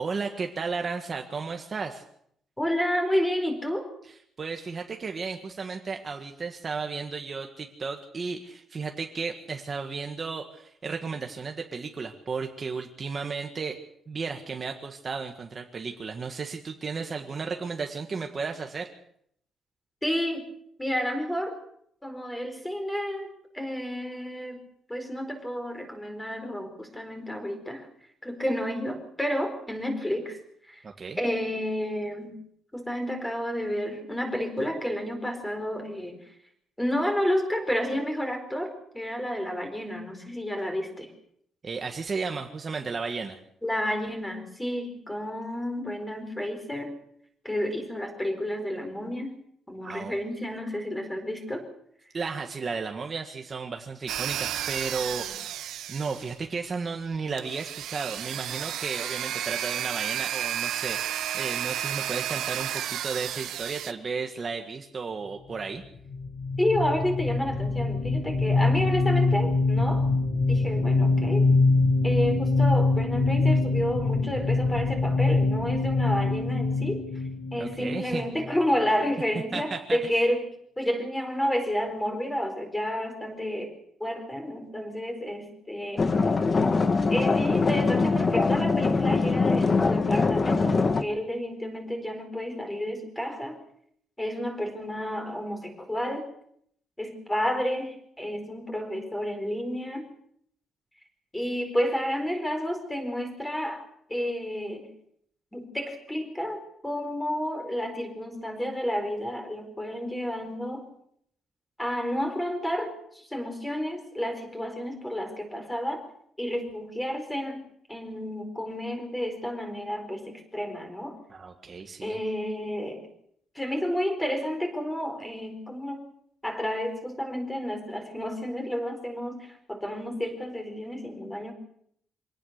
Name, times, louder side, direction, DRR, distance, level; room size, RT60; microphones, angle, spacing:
voice 1, 0.0-2.0 4.0-13.8 14.1-18.9 30.8-31.2 41.6-43.4 49.8-50.1 52.1-55.6 55.9-61.0 61.3-65.8 77.6-78.3 79.5-80.0 121.3-122.2, right 4 dB, 30° right, 4 dB, 1.7 m, -34 dB
voice 2, 2.6-3.9 20.0-20.4 20.8-21.6 22.0-24.6 24.9-27.9 28.2-30.4 30.6-30.8 31.2-32.4 32.7-36.2 36.8-41.1 43.6-46.9 47.4-49.3 49.7-51.7 66.6-70.0 70.5-71.5 72.0-77.0 77.5-80.5 80.8-83.7 84.0-86.1 87.1-93.6 94.2-96.2 97.0-100.1 101.3-103.8 104.1-104.9 105.5-110.8 111.8-116.0 116.4-117.6 117.9-121.1 122.0-123.1 123.5-126.0 126.4-131.5, equal, 5° left, 5 dB, 4.3 m, -30 dB
Dremel on off and increasing speed, 54.1-56.5 57.4-63.9, right 11 dB, 90° right, 1.2 m, -32 dB
sound 1, 66.1-78.5, left 3 dB, 50° left, 4.6 m, -24 dB
sound 2, 86.0-91.0, left 4 dB, 25° left, 1.3 m, -23 dB
25.0 x 18.0 x 6.7 m, 0.69 s
cardioid pair, 160°, 0 cm